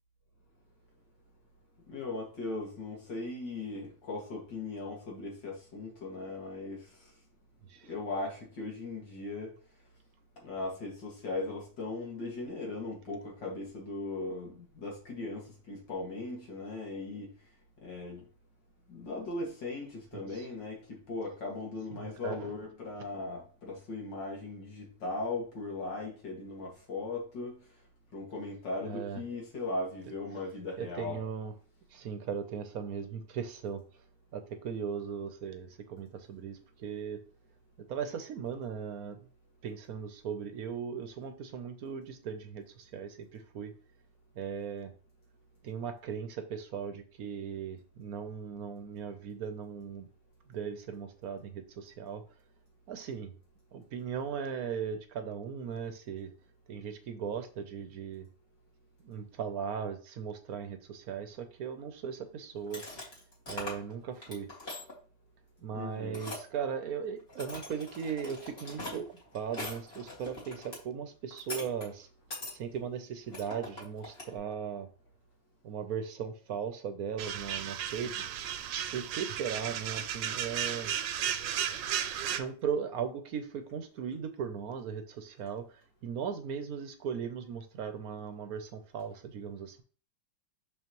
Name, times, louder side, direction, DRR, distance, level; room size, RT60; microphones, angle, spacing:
voice 1, 1.9-7.1 7.9-9.5 10.4-17.3 17.8-18.2 18.9-27.6 28.1-31.2 65.7-66.3, left 2 dB, 75° left, -1 dB, 2.7 m, -38 dB
voice 2, 20.1-20.5 21.9-22.5 28.8-29.2 30.8-31.5 31.9-33.8 34.3-37.2 37.9-39.2 39.6-43.7 44.4-44.9 45.6-50.1 50.5-52.2 52.9-53.3 53.7-56.3 56.7-58.3 59.0-62.8 63.5-64.5 65.6-72.1 72.5-74.9 75.6-78.4 78.9-80.9 82.4-85.7 86.0-89.8, right 7 dB, 65° right, 8 dB, 1.0 m, -38 dB
sound 1, 62.7-63.9 64.2-64.9 66.1-66.4 67.2-70.8 71.4-71.8 72.3-72.5 73.3-74.3, left 2 dB, 35° left, 2.3 m, -42 dB
sound 2, 77.2-82.4, right 10 dB, 80° right, 1.3 m, -34 dB
6.0 x 5.5 x 3.0 m, 0.39 s
omnidirectional pair, 1.9 m